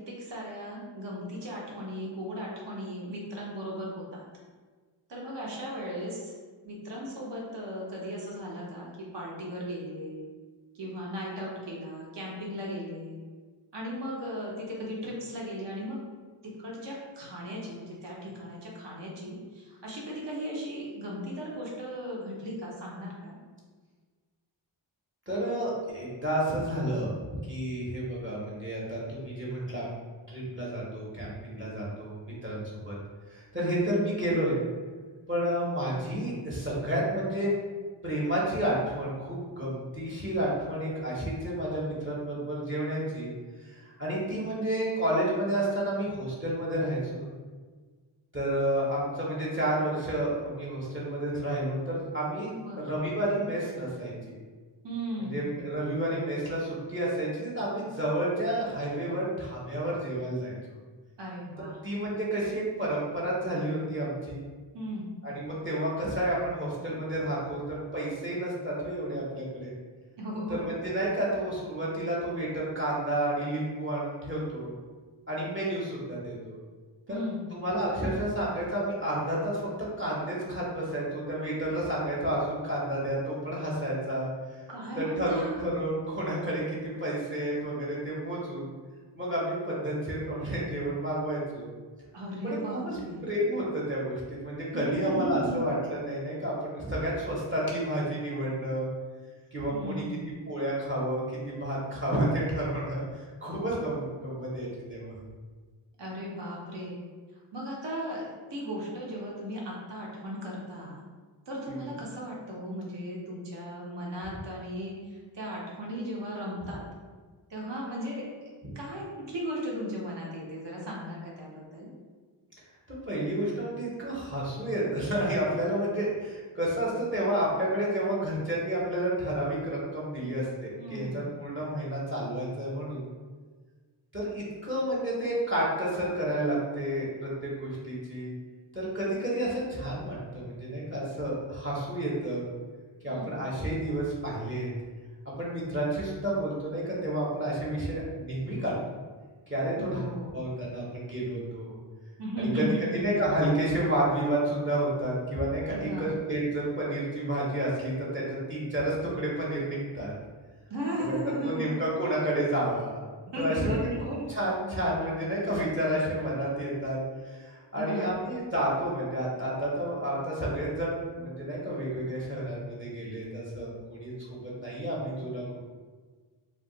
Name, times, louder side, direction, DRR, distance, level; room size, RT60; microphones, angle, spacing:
voice 1, 0.1-4.2 5.1-6.3 6.6-10.2 10.7-13.2 13.7-16.0 16.4-23.4 52.5-52.9 54.8-55.5 61.2-61.8 64.7-65.1 70.2-70.7 77.1-77.5 84.7-85.6 92.1-93.2 94.7-95.6 99.7-100.3 106.0-107.0 107.5-111.0 111.5-116.8 117.5-118.3 118.7-121.9 130.8-131.3 143.0-143.4 149.8-150.5 152.2-153.1 155.7-156.1 160.7-161.8 163.3-164.3 167.8-168.3, equal, 60° right, -3 dB, 0.8 m, -36 dB
voice 2, 25.3-27.1 27.4-29.9 30.3-33.0 33.3-34.6 35.3-37.5 38.0-43.3 43.6-47.3 48.3-54.1 55.2-60.5 61.8-64.4 65.2-69.7 70.5-74.7 75.3-76.6 77.1-77.2 77.5-79.7 80.0-84.6 85.0-88.7 89.1-91.7 92.4-93.0 93.2-98.9 99.5-105.1 111.7-111.8 118.6-118.7 122.9-133.1 134.1-138.3 138.7-142.4 143.0-144.7 145.4-148.7 149.5-150.1 150.3-151.8 152.4-152.7 152.9-160.1 161.1-161.2 161.4-163.0 163.4-167.0 167.2-175.6, right 1 dB, 25° right, -6 dB, 0.8 m, -30 dB
2.4 x 2.3 x 3.8 m, 1.4 s
wide cardioid pair, 60°, 48 cm